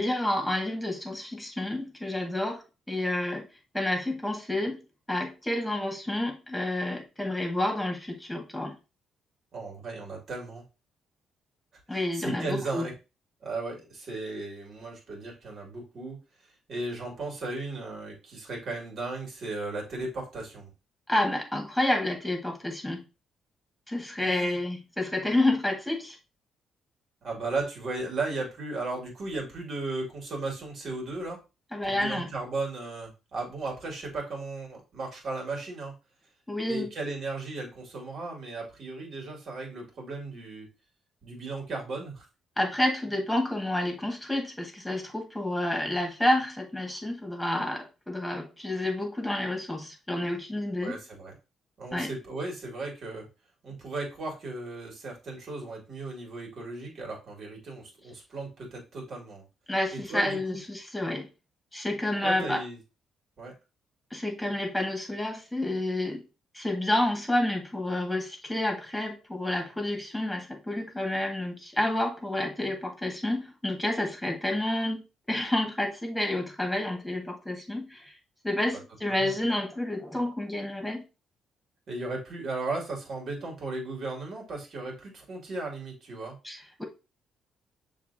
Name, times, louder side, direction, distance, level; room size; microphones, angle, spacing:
voice 1, 0.0-3.5 3.7-4.8 5.1-8.7 11.9-12.9 21.1-23.0 23.9-26.2 31.7-32.3 36.5-36.9 42.6-51.0 51.9-52.1 59.7-61.3 61.7-62.6 64.1-66.2 66.5-75.0 75.3-78.1 78.4-81.0 86.4-86.8, left 1 dB, 5° left, 1.6 m, -29 dB
voice 2, 9.5-10.6 12.1-12.9 13.4-16.2 16.7-20.7 24.2-24.6 27.2-31.4 31.8-35.9 36.7-40.7 41.2-42.2 50.8-51.3 51.8-53.2 53.6-59.4 59.9-60.6 62.2-62.8 63.4-63.5 78.7-78.8 79.1-79.4 81.9-86.4, right 3 dB, 55° right, 2.3 m, -36 dB
6.7 x 2.9 x 2.7 m
cardioid pair, 90°, 0 cm